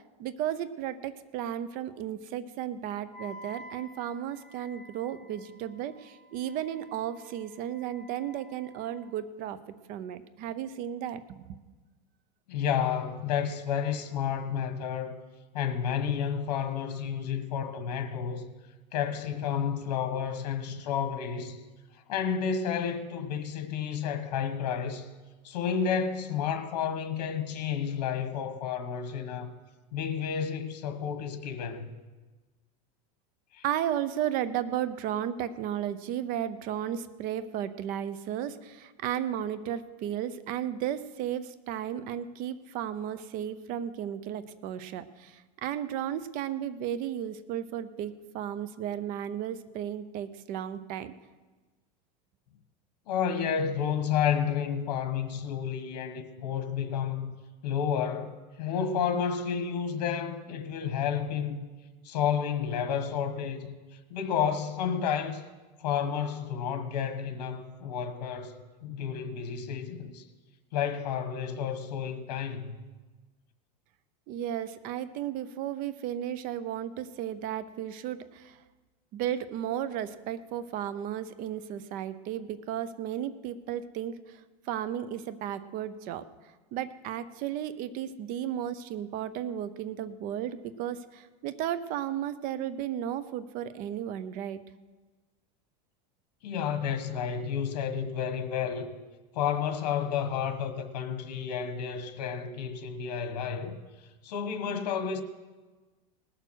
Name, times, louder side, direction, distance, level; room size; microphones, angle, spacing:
voice 1, 0.2-9.6 9.9-11.6 33.6-51.1 74.3-78.6 79.1-84.2 84.7-86.2 86.7-94.6, right 10 dB, 45° right, 0.7 m, -34 dB
Wind instrument woodwind instrument, 3.1-9.2, equal, ahead, 0.8 m, -51 dB
voice 2, 12.5-15.2 15.5-18.5 18.9-21.6 22.1-25.1 25.4-29.5 29.9-31.9 33.5-33.6 53.1-57.3 57.6-61.6 62.0-63.8 64.1-65.4 65.8-70.2 70.7-72.8 96.4-98.9 99.3-103.8 104.2-105.2, left 7 dB, 80° left, 1.4 m, -31 dB
19.0 x 6.9 x 6.3 m
supercardioid pair, 150°, 21 cm